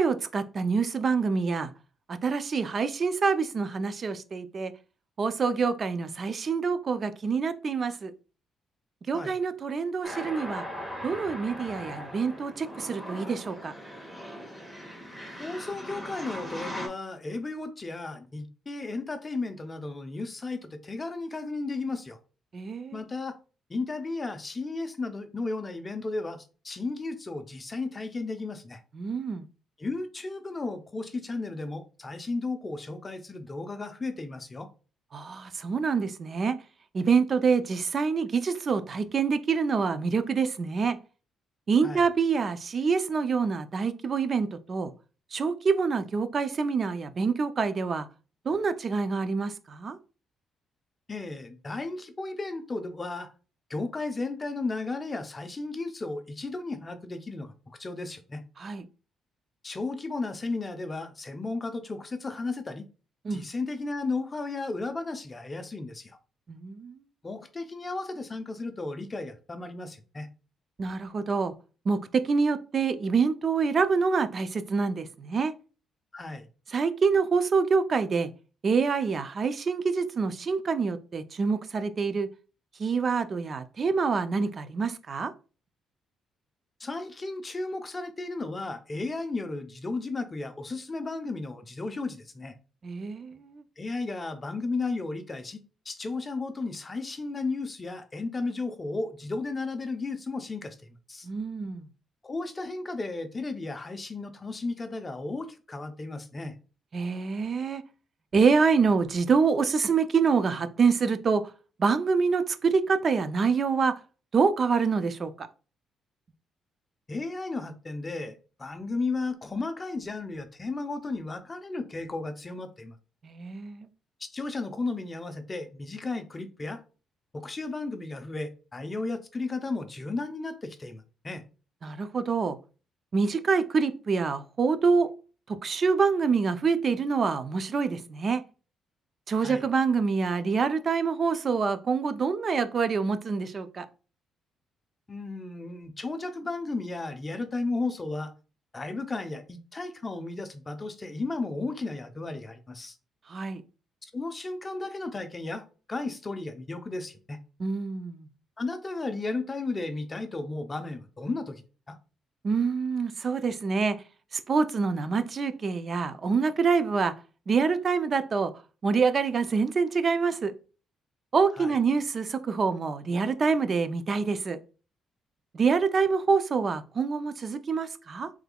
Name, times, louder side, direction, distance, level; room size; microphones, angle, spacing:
voice 1, 0.0-1.7 2.1-4.7 5.2-8.1 9.1-10.6 11.0-13.7 22.5-23.0 28.9-29.5 35.1-36.6 36.9-41.0 41.7-44.9 45.3-48.1 48.5-50.0 58.6-58.8 63.2-63.4 66.5-67.0 70.8-71.5 71.9-75.5 76.7-78.3 78.6-82.3 82.8-85.3 92.8-93.6 101.2-101.9 106.9-107.8 108.3-111.4 111.8-114.0 114.3-115.5 123.2-123.9 131.8-132.6 133.1-135.1 135.5-138.4 139.3-143.9 153.3-153.6 157.6-158.3 162.4-164.0 164.3-167.1 167.5-168.5 168.8-170.5 171.3-174.6 175.5-178.3, right 5 dB, 45° right, 0.4 m, -26 dB
sound 1, 10.0-16.9, equal, 5° right, 1.0 m, -39 dB
voice 2, 15.4-22.2 22.9-23.4 23.7-28.8 29.8-34.7 41.8-42.0 51.1-53.3 53.7-58.4 59.6-62.8 63.3-66.2 67.2-70.3 76.1-76.5 86.8-92.5 93.8-95.6 95.9-101.3 102.2-106.5 117.1-123.0 124.2-126.8 127.3-131.4 139.4-139.6 145.1-148.3 148.7-153.0 154.0-157.4 158.6-162.0 171.6-171.7, left 3 dB, 25° left, 0.6 m, -34 dB
3.4 x 3.3 x 2.3 m
cardioid pair, 90°, 0 cm